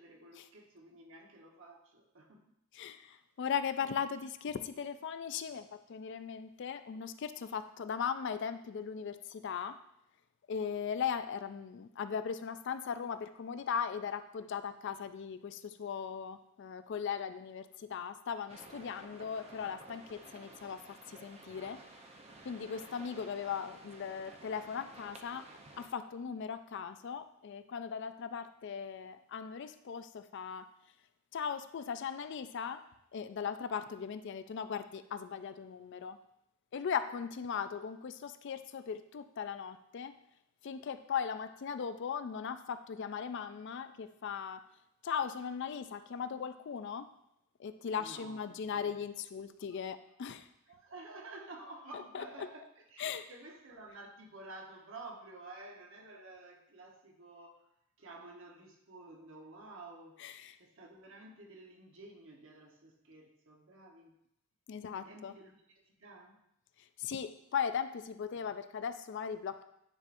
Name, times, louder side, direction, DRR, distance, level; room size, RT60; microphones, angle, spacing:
voice 1, 0.0-2.5 48.0-49.0 50.7-52.6 52.9-57.7 58.0-60.2 60.6-64.1 64.9-66.4 68.3-68.4, right 2 dB, 60° right, 2 dB, 1.1 m, -51 dB
voice 2, 2.7-9.8 10.5-21.8 22.4-25.5 25.8-30.7 31.3-32.8 33.1-36.2 36.7-40.2 40.6-44.7 45.0-47.1 47.6-50.5 51.9-52.5 53.0-53.3 60.2-60.6 64.7-65.3 67.0-69.6, left 7 dB, 55° left, 11 dB, 0.4 m, -38 dB
London City Hall, 18.5-25.9, right 2 dB, 30° right, 0.7 m, -54 dB
9.9 x 4.8 x 2.6 m, 0.78 s
head